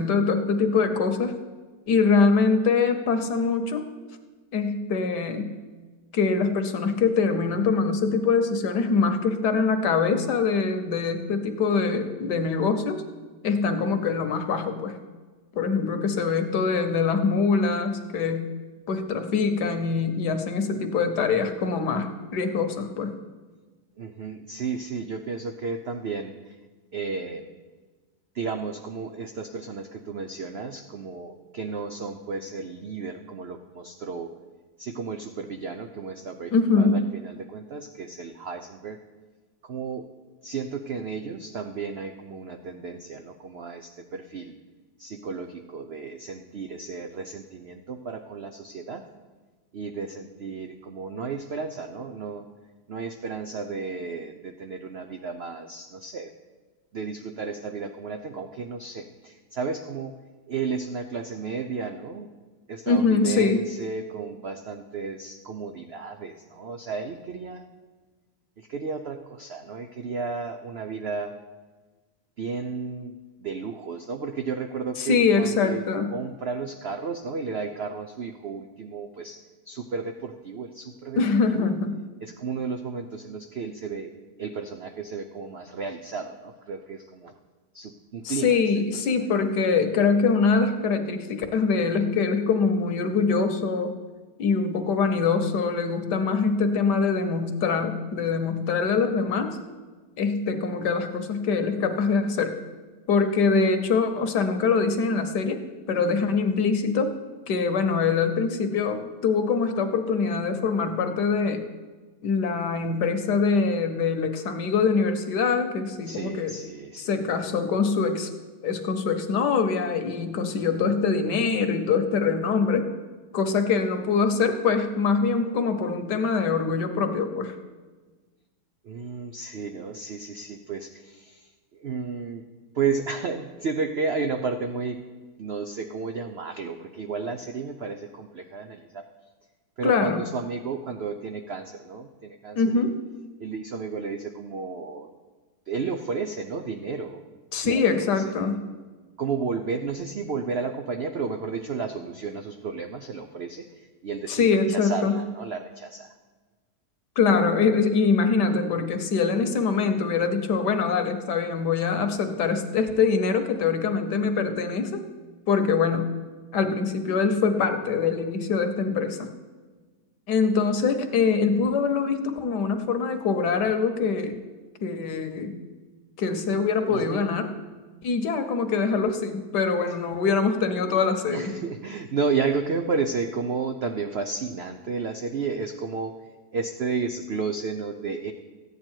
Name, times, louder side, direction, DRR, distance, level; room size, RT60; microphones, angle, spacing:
voice 1, 0.0-1.4 1.9-3.9 4.5-5.5 6.1-13.0 13.4-15.0 15.5-18.5 18.9-23.1 36.5-37.0 62.9-63.7 75.0-76.1 81.2-82.0 88.2-93.9 94.4-99.6 100.2-102.5 103.1-105.6 105.9-107.2 107.5-111.6 112.2-116.6 117.0-118.3 118.6-122.9 123.3-127.6 139.8-140.2 142.5-143.0 147.5-148.6 154.3-155.1 157.2-165.0 165.5-166.1 166.5-169.3 170.3-174.3 174.8-175.6 176.2-177.5 178.0-181.5, left 5 dB, 70° left, 7 dB, 1.6 m, -24 dB
voice 2, 24.0-26.6 26.9-27.5 28.3-34.3 34.8-39.0 39.6-40.1 40.4-44.6 45.0-49.0 49.7-52.5 52.9-56.3 56.9-60.1 60.5-62.3 62.7-67.6 68.6-71.3 72.4-73.1 73.4-75.8 76.1-81.2 81.5-81.7 82.2-87.3 87.7-89.1 116.0-117.1 120.6-120.9 128.8-132.5 132.7-135.0 135.4-139.0 139.8-142.8 143.4-145.1 145.7-147.2 147.6-148.5 149.2-156.1 176.9-177.3 181.3-186.2 186.5-188.3, right 5 dB, 80° right, 6 dB, 0.5 m, -33 dB
14.0 x 9.5 x 4.5 m, 1.3 s
omnidirectional pair, 1.9 m